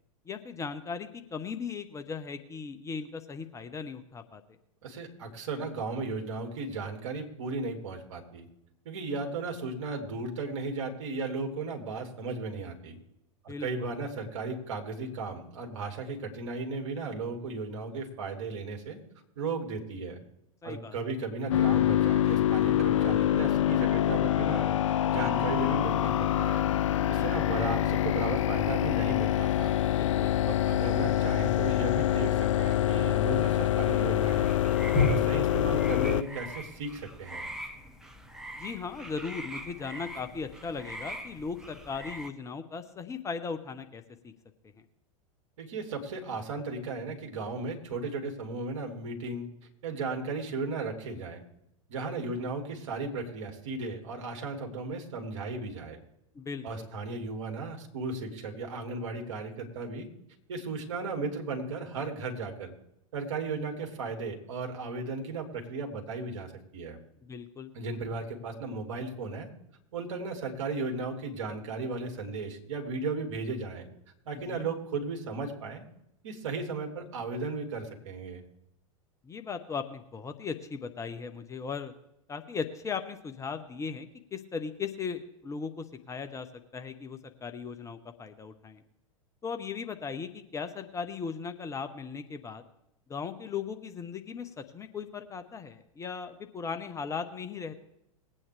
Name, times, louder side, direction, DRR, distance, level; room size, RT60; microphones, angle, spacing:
voice 1, 0.3-4.4 13.5-13.9 20.6-21.0 27.2-27.4 30.0-30.3 38.6-44.3 56.3-56.9 67.2-67.7 74.5-74.6 79.2-81.9 82.3-86.5 86.7-88.8 89.4-92.6 93.1-97.7, left 5 dB, 15° left, 8 dB, 0.7 m, -38 dB
voice 2, 4.8-8.5 8.8-13.0 13.4-19.0 19.4-20.2 20.6-24.7 25.1-26.6 27.1-29.7 30.5-34.5 35.0-37.5 45.6-49.5 49.8-51.4 51.9-56.0 56.6-60.1 60.5-62.7 63.1-67.0 67.7-69.5 69.9-73.9 74.3-75.8 76.2-78.4, right 3 dB, 60° right, 3 dB, 2.3 m, -35 dB
sound 1, 21.4-21.5 24.9-35.0, left 4 dB, 40° left, 4.8 m, -41 dB
sound 2, 21.5-36.2, left 12 dB, 60° left, 0.4 m, -26 dB
sound 3, 34.2-42.3, right 1 dB, 5° right, 1.1 m, -43 dB
20.5 x 8.6 x 3.3 m, 0.83 s
figure-of-eight pair, 90°, 18 cm